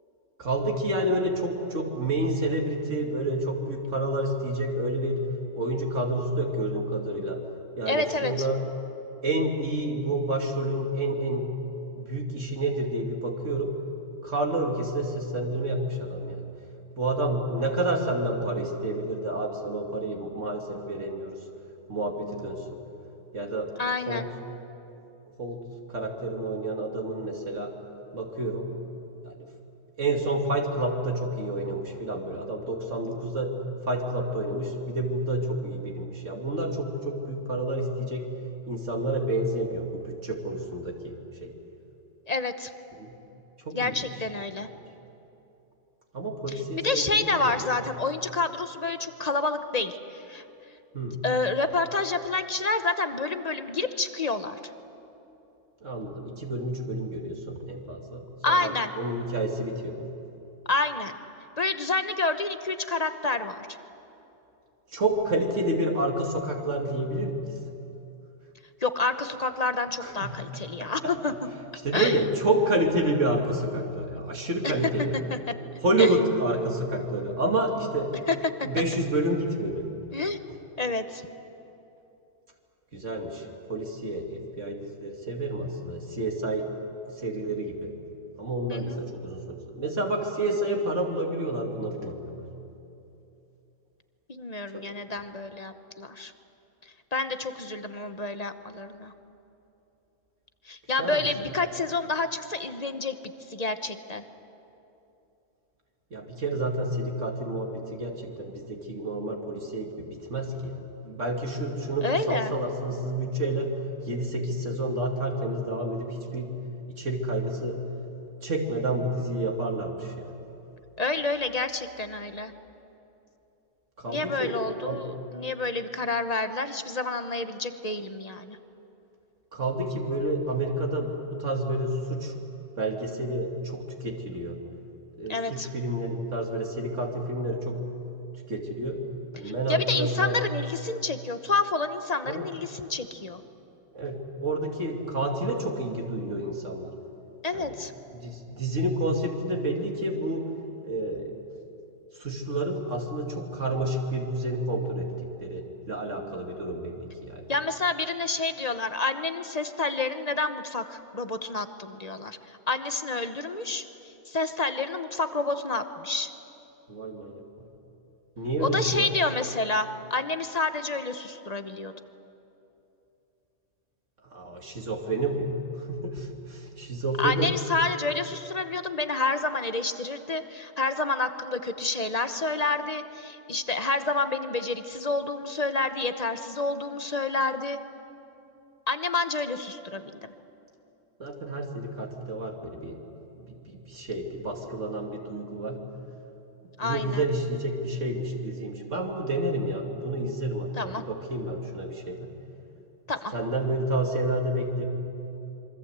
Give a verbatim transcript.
Kaldı ki yani öyle çok çok main celebrity böyle çok büyük paralar isteyecek öyle bir oyuncu kadrosu da yok gördüğüm kadarıyla. Yani Evet, evet. şurada en iyi bu başrolün en en büyük işi nedir diye bir bakıyorum. Karlar ülkesine seslendirme yapmış adam yani. Bu adam ne kadar senden para isteyebilir de abi sana o parayı maalesef veremiyoruz muhabbeti dönsün. Ya da Aynen. Holt Holt karakterini oynayan adamın mesela bakıyorum yani en son Fight Club'da çok iyi oynamış filan böyle. Adam doksan dokuzda Fight Club'da oynamış. Bir de burada çok iyi bilinmiş. Ya bunlar çok çok büyük paralar isteyecek insanlara benzemiyor bu bütçe konusundaki şey. Evet. Çok ilginç. Gerçekten öyle. Ama Bir de polisiyesi şey de var zaten. Oyuncu kadrosu böyle çok kalabalık değil. hmm, Ee, röportaj yapılan kişiler zaten bölüm bölüm girip çıkıyorlar. anladım. iki bölüm, üç bölüm görüyorsun en fazla. Sonra Aynen. onun hikayesi bitiyor. Aynen. Böyle düzenli gördüğün iki üç karakter var. Çok kaliteli bir arka sokaklar diyebilir miyiz? Yok, arka sokaklardan çok daha kaliteli ya. İşte öyle çok kaliteli bir arka sokaklar ya. Aşırı kaliteli. Hollywood arka sokakları. Ama işte beş yüz bölüm gitmedi. Evet. Güzelmiş. Polisiye, F B I dizileri severim aslında. C S I serileri gibi. Ama Hı onlar hı. mesela çok uzun süre. Mesela bak C S I'ye para bulabiliyorlar buna bulamıyorlar. Bilmiyorum Çok ya neden böyle yaptılar. Ben de çok üzüldüm ama böyle yapmalarına. Ya güzel böyle dizi. birkaç sezon daha çıksa izlenecek bir dizi gerçekten. Ya bir kere zaten seri katil muhabbeti gerçekten bizdeki normal polisiye gibi bitmez ki. Belki şu şunu Öyle. salsalar sınırsız bütçeyle yedi sekiz sezon daha tertemiz devam edip hiçbir içerik kaygısı çekmeden bu diziyi yaparlarmış yani. Öyle öyle, gerçekten öyle. Kaldı Niye böyle ki oldu? Niye böyle bir karar verdiler? Hiçbir zaman anlayabilecek değilim yani. kaldı ki böyle Amerika'da bu tarz böyle suç belgeseli çok tüketiliyor. E, suç Evet. filmleri, bu tarz böyle seri katil filmleri çok tüketiliyor. Hani Ya bir de Manhunt'ı mesela insanların ilgisini çekiyor. Tuhaf olan insanların evet, ilgisini çekiyor. evet oradaki katile çok ilgi duyuyor insanlar. Yani Evet. diz- dizinin konsepti de belli ki bu e, suçluların aslında çok karmaşık bir düzeni kontrol ettikleriyle alakalı bir durum belli ki yani. Ya mesela birine şey diyorlar. Annenin ses tellerini neden mutfak robotuna attın diyorlar. Annesini öldürmüş. Ses tellerini mutfak robotuna atmış. Vay manyak. Niye O da öyle şey şey diyor yapmış? mesela. Annemi sadece öyle susturabiliyordum. Aa, şizofreni bu. Şizofreni Annemi sadece öyle susturabiliyordum. Beni her zaman eleştirirdi. Her zaman hakkımda kötü şeyler söylerdi. İşte her zaman benim beceriksiz olduğumu söylerdi. Yetersiz olduğumu söylerdi. Annem anca öyle susturabildim. zaten her seri katilde var böyle bir, bir, bir, bir şey, bir baskılanan bir duygu var. Bunu güzel Aynen. işleyecek bir şeymiş, diziymiş. Ben bunu denerim ya. Bunu izlerim hatta. Bir Tamam. bakayım ben şuna bir şeyler. Tamam. Senden böyle tavsiyeler de beklerim.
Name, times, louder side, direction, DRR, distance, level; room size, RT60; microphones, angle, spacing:
voice 1, 0.4-5.2 5.5-7.4 7.8-8.6 9.2-11.5 11.9-13.7 14.2-16.5 17.0-21.4 21.9-22.8 23.3-23.7 24.1-24.3 25.3-25.6 25.9-27.7 28.1-28.7 29.2-29.5 30.0-33.6 33.8-38.3 38.7-41.5 43.0-43.1 43.6-44.0 46.1-47.9 50.9-51.2 55.8-60.0 64.9-67.5 70.0-70.4 70.8-71.4 71.8-75.1 75.8-78.1 78.6-79.9 82.9-86.7 87.1-87.9 88.4-92.5 94.7-94.8 101.0-101.3 106.1-113.7 114.1-116.6 116.9-117.8 118.4-120.4 124.0-125.0 129.5-132.3 132.8-134.6 135.2-137.8 138.5-139.0 139.3-140.4 142.2-142.4 143.9-146.9 147.5-147.8 148.1-150.5 150.8-151.3 152.2-155.1 155.4-157.5 166.9-167.7 168.4-169.1 174.3-175.5 175.8-177.6 191.2-193.0 193.4-195.8 196.8-202.3 203.3-204.9, right 1 dB, 80° right, 1 dB, 3.0 m, -29 dB
voice 2, 7.9-8.5 23.8-24.3 42.3-42.7 43.7-44.7 46.8-50.4 51.2-54.6 58.4-58.9 60.7-61.2 61.6-63.7 68.8-71.3 71.9-72.2 75.3-75.4 76.0-76.2 78.3-78.7 80.1-80.4 80.8-81.2 88.7-89.0 94.3-96.3 97.1-99.1 100.7-103.1 103.5-104.2 112.0-112.5 121.0-122.5 124.1-128.6 135.3-135.7 139.4-143.4 147.4-147.9 157.5-162.4 162.7-163.8 164.3-166.3 168.6-171.9 177.2-187.8 188.9-190.3 196.8-197.2 200.8-201.0 203.1-203.3, left 3 dB, 35° left, 9 dB, 1.1 m, -29 dB
27.0 x 24.0 x 8.1 m, 2.8 s
omnidirectional pair, 1.2 m